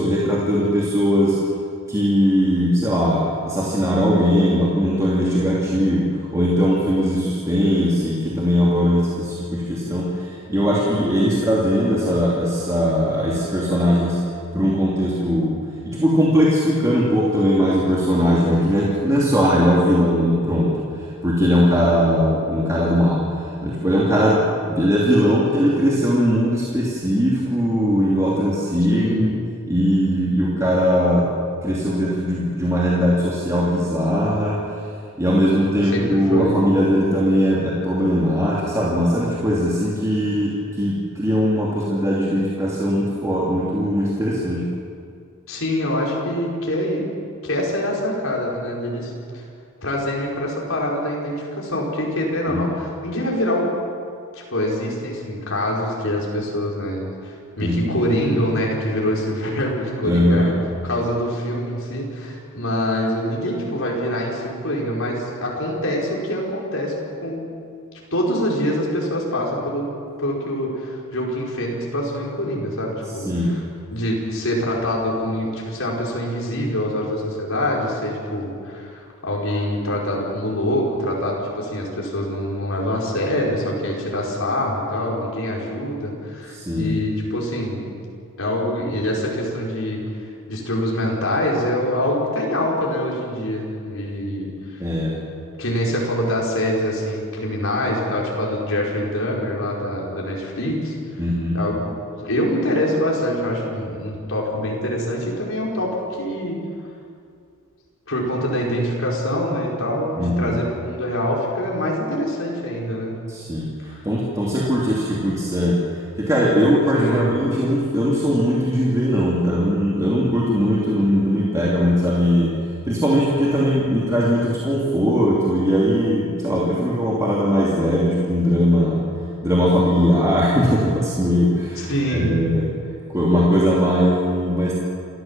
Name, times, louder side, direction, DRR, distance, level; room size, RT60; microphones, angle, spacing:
voice 1, 0.0-1.4 1.9-14.2 14.5-15.5 15.8-24.4 24.6-29.3 29.7-31.3 31.6-34.6 35.2-40.5 40.8-44.6 52.5-52.6 57.6-57.9 60.0-60.5 73.2-73.5 86.5-86.9 94.8-95.2 101.2-101.6 110.2-110.5 113.3-113.7 114.0-115.8 116.2-122.5 122.9-129.0 129.4-132.7 133.1-134.8, equal, 15° right, -6 dB, 2.8 m, -19 dB
voice 2, 28.9-29.3 35.9-36.9 45.5-47.1 47.4-49.1 49.8-53.8 54.3-60.6 60.8-66.9 67.2-67.5 68.1-69.9 70.2-73.6 73.9-87.8 88.4-90.1 90.5-94.5 95.6-100.9 101.5-106.6 108.1-113.2 113.9-114.0 116.9-117.4 131.8-132.4, left 1 dB, 65° left, -3 dB, 5.3 m, -25 dB
27.0 x 14.5 x 7.4 m, 2.4 s
head